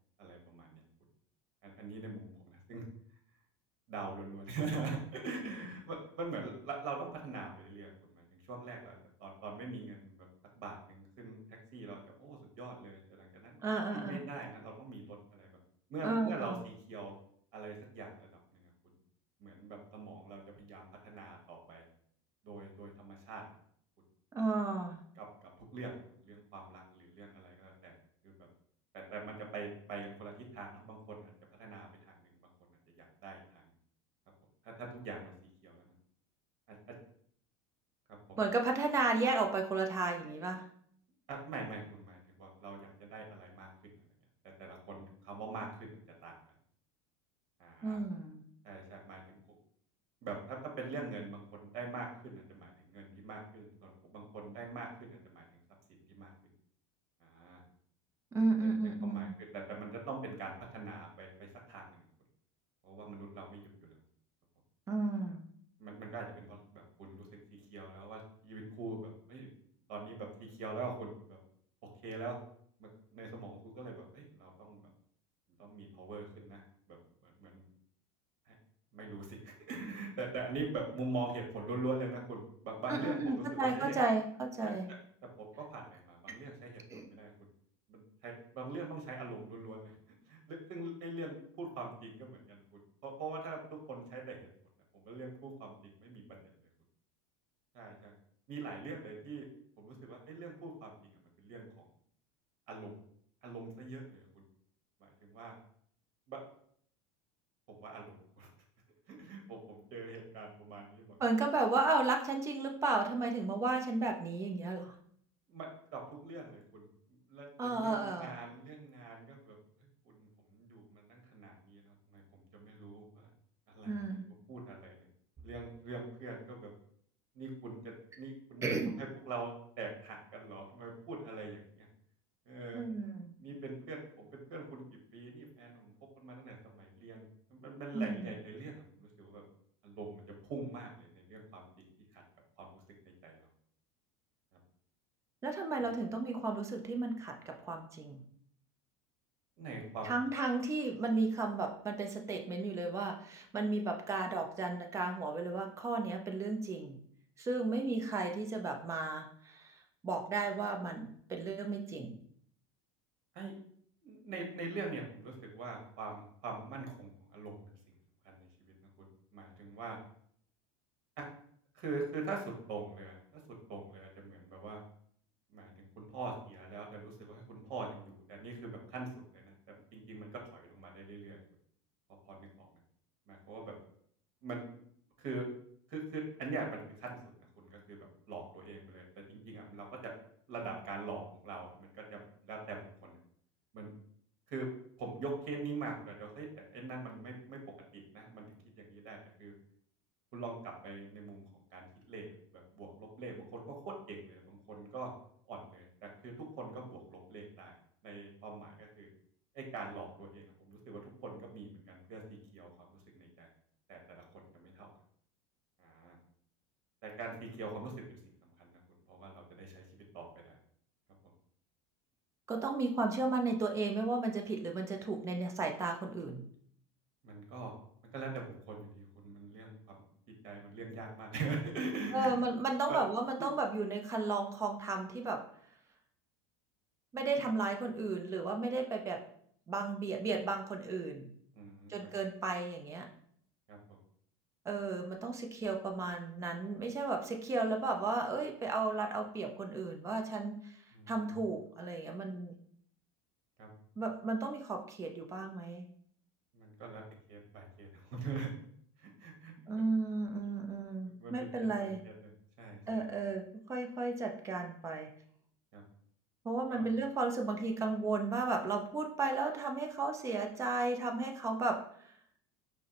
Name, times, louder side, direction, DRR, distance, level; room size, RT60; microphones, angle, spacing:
voice 1, 0.2-0.8 1.6-2.8 3.9-10.3 10.5-11.4 11.7-13.6 13.9-15.6 15.9-17.1 17.5-18.7 19.4-21.8 22.4-23.5 25.2-26.0 26.2-27.9 28.2-28.4 28.9-31.3 31.6-32.5 32.9-33.6 34.6-35.3 35.6-35.8 36.7-36.8 41.3-43.7 44.6-46.3 47.6-48.0 48.6-49.2 50.2-54.9 55.2-55.4 56.1-56.3 57.2-57.6 58.6-58.7 59.0-62.1 62.8-63.9 65.8-67.3 67.7-69.5 69.9-71.4 71.8-72.3 72.8-74.9 75.6-76.6 76.9-77.0 77.2-77.6 78.5-78.6 78.9-83.9 84.6-84.7 85.4-87.3 87.9-89.9 90.3-92.6 93.0-93.6 93.9-94.5 94.9-96.4 97.7-98.1 98.5-99.5 99.8-100.9 101.4-101.8 102.7-103.0 103.4-104.2 105.0-105.5 106.3-106.4 107.8-108.5 109.1-111.2 115.5-119.6 120.1-123.3 123.7-125.0 125.4-126.7 127.3-127.8 128.2-128.6 129.0-131.9 132.5-132.8 133.4-134.8 135.1-137.2 137.5-139.4 139.8-141.8 142.1-142.2 142.6-142.8 143.2-143.5 149.6-150.1 163.3-163.5 164.0-167.7 168.2-168.5 169.3-170.0 171.2-171.3 171.7-173.4 173.7-174.8 175.5-181.4 182.3-182.7 183.3-183.7 184.4-184.8 185.2-185.4 185.9-187.2 187.6-190.1 190.5-193.2 193.7-193.9 194.5-194.7 195.0-197.6 197.9-199.5 200.3-202.3 202.5-205.1 205.5-207.7 208.0-209.1 209.5-212.2 212.5-213.5 213.9-214.9 215.8-216.2 217.0-218.2 218.6-218.8 219.1-219.8 220.1-220.6 227.2-227.7 228.1-229.7 230.4-232.4 232.9-233.0 241.5-241.9 243.7-243.8 250.9-251.4 253.6-253.7 256.5-257.0 257.3-258.5 259.0-259.5 261.2-262.1 262.6-263.1 265.7-265.8 266.7-266.8, right 3 dB, 60° right, 2 dB, 1.0 m, -44 dB
voice 2, 13.6-14.2 16.0-16.6 24.3-25.0 38.4-40.6 47.8-48.5 58.3-59.4 64.9-65.4 82.9-84.9 86.3-86.4 86.9-87.1 111.2-114.9 117.6-118.4 123.9-124.3 128.6-129.0 132.7-133.3 137.9-138.3 145.4-148.2 150.0-157.0 157.4-159.7 160.0-162.2 222.5-226.5 232.1-235.4 237.1-239.2 239.7-241.3 241.9-243.1 244.7-250.8 251.1-252.6 254.0-255.9 259.7-262.0 262.9-265.1 266.4-272.1, right 3 dB, 20° right, 4 dB, 0.5 m, -34 dB
5.3 x 2.1 x 2.9 m, 0.62 s
supercardioid pair, 130°, 14 cm